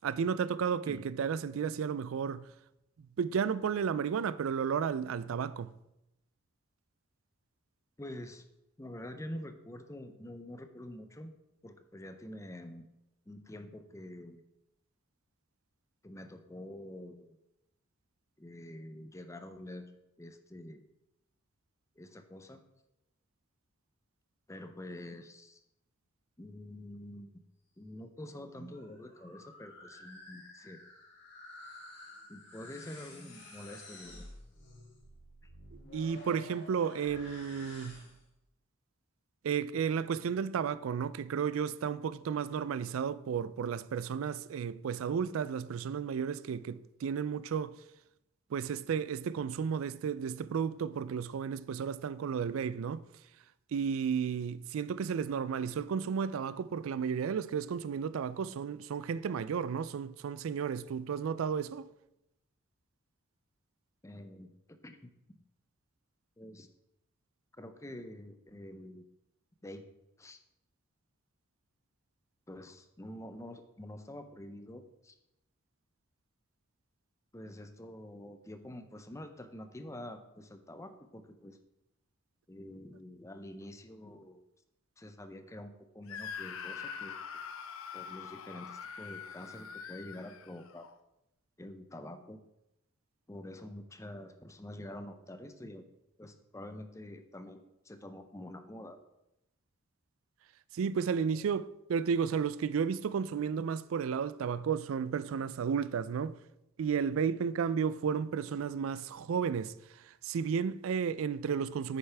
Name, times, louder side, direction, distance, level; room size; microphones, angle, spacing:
voice 1, 0.0-2.5 3.2-5.7 35.9-38.0 39.4-47.8 48.5-53.0 53.7-61.9 100.7-106.4 106.8-112.0, right 7 dB, 75° right, 0.3 m, -33 dB
voice 2, 8.0-8.4 8.8-11.3 11.6-12.8 13.3-14.4 16.0-17.4 18.4-19.9 20.2-20.8 22.0-22.6 24.5-25.6 26.4-27.3 27.8-30.8 32.3-34.3 64.0-65.4 66.4-66.7 67.6-69.0 69.6-69.8 70.2-70.4 72.5-75.1 77.3-81.6 82.5-84.4 85.0-87.2 87.9-90.9 91.6-92.4 93.3-95.9 96.2-99.0, left 1 dB, 15° left, 0.5 m, -47 dB
sound 1, 28.3-38.3, left 1 dB, 55° left, 2.1 m, -51 dB
Screaming, 86.1-90.9, left 7 dB, 80° left, 0.6 m, -44 dB
9.0 x 6.7 x 3.4 m
head